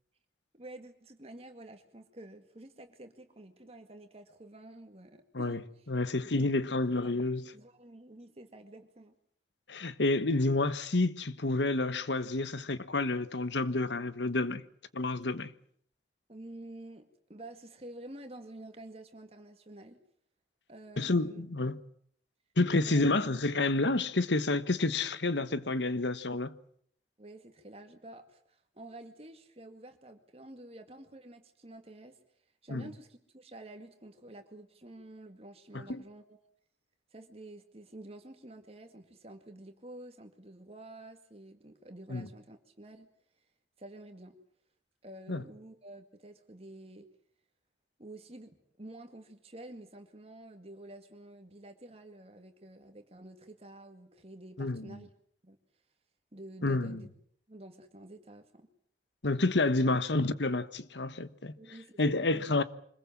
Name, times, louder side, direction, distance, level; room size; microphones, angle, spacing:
voice 1, 0.6-5.9 6.4-6.5 7.0-7.1 7.5-9.2 16.3-20.0 20.7-21.4 22.7-23.1 27.2-32.2 32.6-36.4 37.1-43.1 43.8-44.4 45.0-47.1 48.0-55.1 55.4-55.6 56.3-57.1 57.5-58.7 61.6-62.0 62.3-62.5, right 1 dB, 35° right, 2.1 m, -49 dB
voice 2, 5.9-7.5 9.7-14.6 14.9-15.5 21.0-21.8 22.6-26.6 32.7-32.9 35.7-36.0 42.1-42.3 45.3-45.4 54.6-54.8 56.6-57.0 59.2-61.5 62.0-62.6, left 2 dB, 90° left, 1.3 m, -29 dB
25.0 x 21.0 x 7.5 m
head